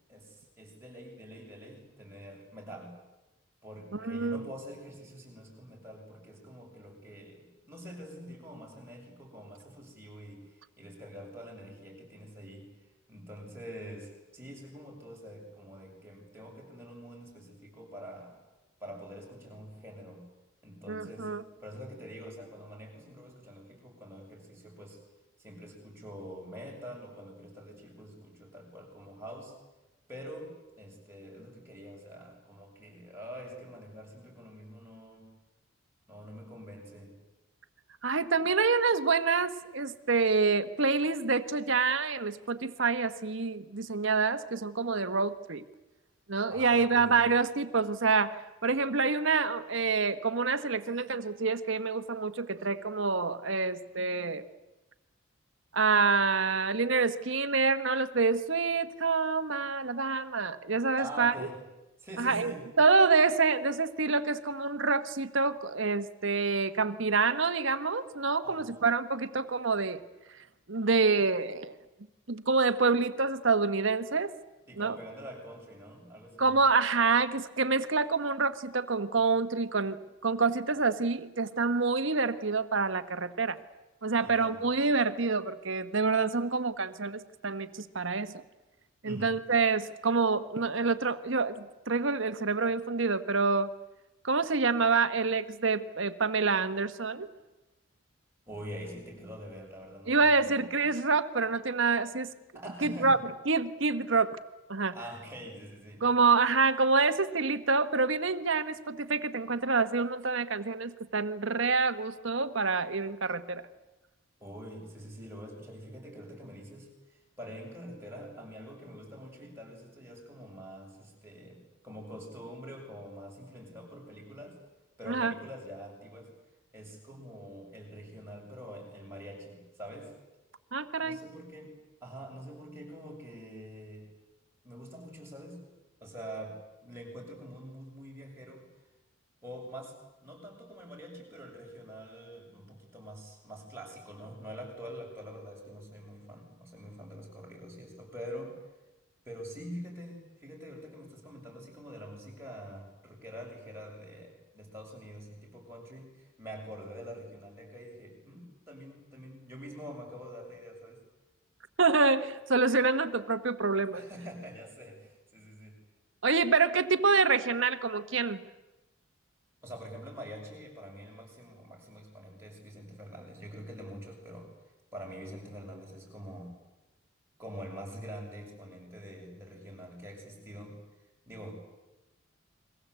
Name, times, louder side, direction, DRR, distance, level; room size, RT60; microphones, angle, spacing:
voice 1, 0.1-3.0 3.6-12.7 13.1-18.3 18.8-20.3 20.6-25.0 25.4-29.6 30.1-35.3 36.1-37.2 46.5-47.2 61.0-61.6 62.0-62.7 68.4-68.9 74.7-76.5 84.2-84.7 89.0-89.3 98.5-100.7 102.5-103.2 104.9-106.1 114.4-124.6 125.0-126.3 126.7-130.1 131.0-134.1 134.6-135.6 136.0-138.7 139.4-139.9 140.2-148.6 149.3-161.0 163.9-165.8 169.6-174.5 174.9-176.6 177.4-180.8 181.3-181.5, equal, 10° right, -1 dB, 7.0 m, -45 dB
voice 2, 3.9-4.4 20.9-21.4 38.0-45.6 46.3-48.4 48.6-54.5 55.7-61.3 62.2-70.0 70.7-71.7 72.3-74.3 74.8-75.0 76.4-80.0 80.2-83.6 84.0-88.3 89.0-93.7 94.2-97.3 100.1-102.3 102.8-103.2 103.5-104.4 104.7-104.9 106.0-113.7 125.1-125.3 130.7-131.2 161.8-164.0 166.2-168.4, right 4 dB, 65° right, 12 dB, 1.3 m, -27 dB
30.0 x 23.0 x 8.2 m, 1.0 s
head